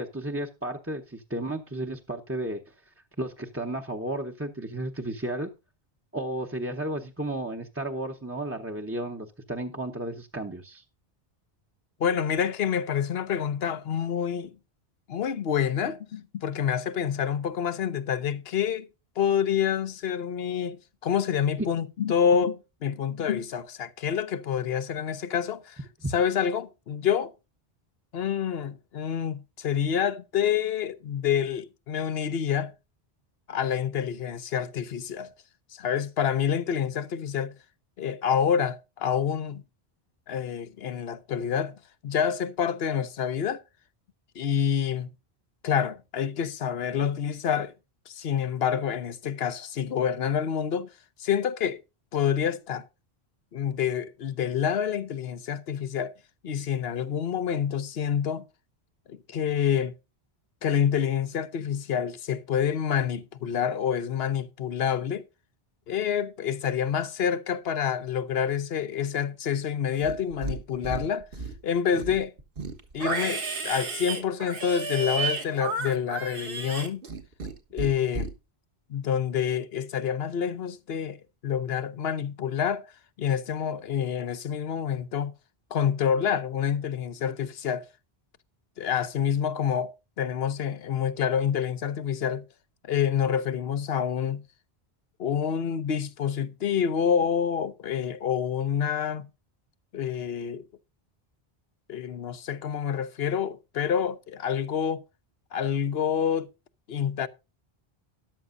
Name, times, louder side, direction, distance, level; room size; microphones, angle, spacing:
voice 1, 0.0-2.7 3.2-5.5 6.1-10.8 26.0-26.1, right 1 dB, 15° right, 0.8 m, -33 dB
voice 2, 12.0-14.5 15.1-18.9 19.2-25.8 26.1-27.3 28.1-32.7 33.5-35.3 35.7-37.5 38.0-39.6 40.3-43.6 44.4-45.1 45.6-47.7 48.1-50.9 51.2-51.8 52.1-52.8 53.5-56.1 56.4-58.4 59.1-59.9 60.6-65.2 65.9-71.3 71.6-72.3 72.9-77.0 77.7-78.3 78.9-81.2 81.4-82.8 83.2-85.3 85.7-87.8 88.8-92.4 92.8-94.4 95.2-99.3 99.9-100.6 101.9-105.0 105.5-106.5 106.9-107.3, left 8 dB, 70° left, 1.0 m, -27 dB
Livestock farm animals working animals, 69.9-70.6 70.8-71.6 71.9-77.5 77.8-78.3, right 3 dB, 60° right, 1.6 m, -32 dB
13.0 x 11.0 x 2.5 m
omnidirectional pair, 1.1 m